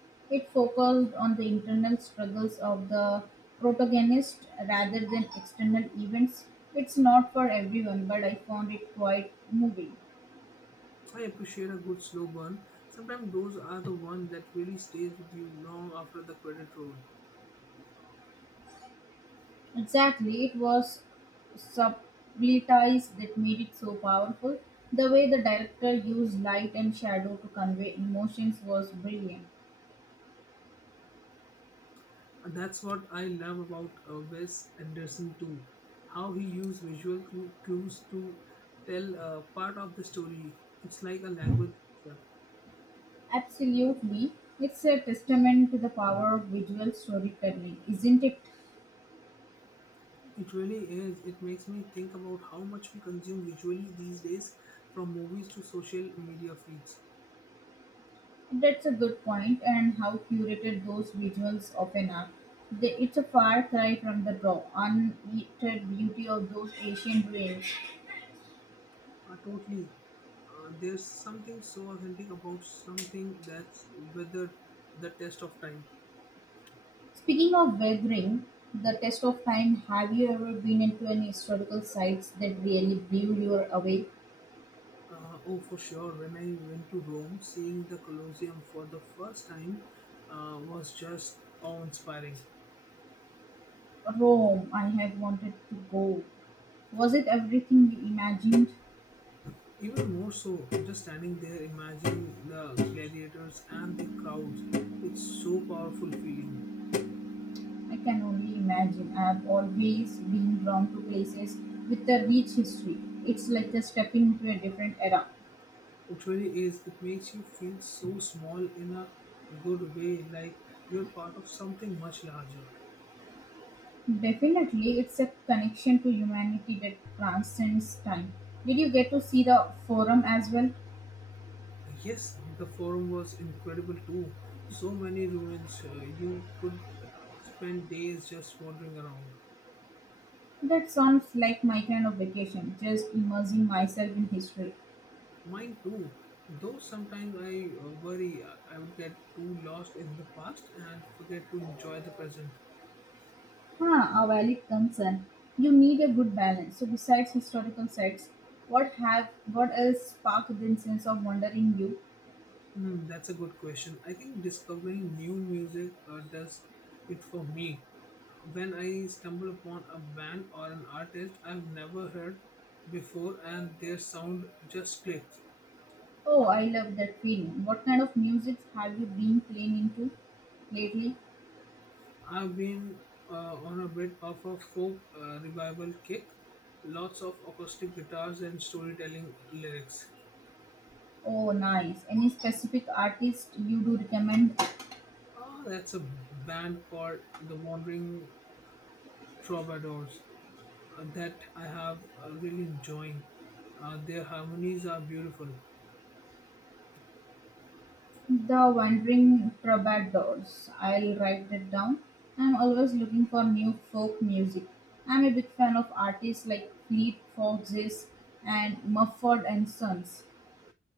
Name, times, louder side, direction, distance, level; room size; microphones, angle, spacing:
voice 1, 0.3-3.2 3.6-4.3 4.6-6.3 6.8-9.2 9.5-9.9 19.8-20.9 21.7-21.9 22.4-24.6 24.9-29.3 41.4-41.6 43.3-44.3 44.6-48.3 58.5-62.2 62.7-68.2 77.3-78.4 78.7-84.0 94.1-95.5 95.9-96.2 96.9-98.7 108.1-111.5 111.9-112.9 113.3-115.2 124.1-126.9 127.2-128.3 128.7-130.7 140.6-144.7 153.8-155.2 155.6-158.1 158.7-160.0 160.2-162.0 176.3-180.1 180.7-181.1 191.3-192.6 192.9-193.3 193.6-194.7 208.3-210.4 210.7-212.0 212.4-214.6 215.1-216.6 216.9-217.1 217.4-218.0 218.5-220.0, right 2 dB, 15° right, 0.3 m, -27 dB
voice 2, 11.1-12.6 12.9-17.0 32.4-35.6 36.1-38.6 38.9-40.5 40.8-41.7 42.0-42.2 50.4-57.0 69.3-69.9 70.5-74.5 74.9-75.8 82.0-82.2 85.1-91.3 91.6-92.4 99.4-104.6 105.0-106.6 116.1-119.1 119.5-120.6 120.9-122.7 131.8-134.3 134.7-136.8 137.6-139.4 145.4-146.1 146.5-152.6 158.6-158.7 162.7-167.8 168.3-172.4 172.9-175.4 175.9-176.0 182.2-183.0 183.3-186.2 186.8-190.1 195.3-198.3 198.6-198.7 199.4-200.2 200.9-203.2 203.8-205.6, equal, 10° left, 0.8 m, -39 dB
sound 1, 98.5-98.7 100.0-100.3 100.7-101.0 102.0-102.4 102.8-103.1 104.0-104.1 104.5-104.9 106.1-106.2 106.9-107.1, left 3 dB, 40° left, 0.5 m, -33 dB
sound 2, 103.7-113.7, right 1 dB, 45° right, 0.8 m, -40 dB
sound 3, 127.1-137.1, left 6 dB, 75° left, 0.7 m, -47 dB
7.9 x 4.3 x 2.7 m
head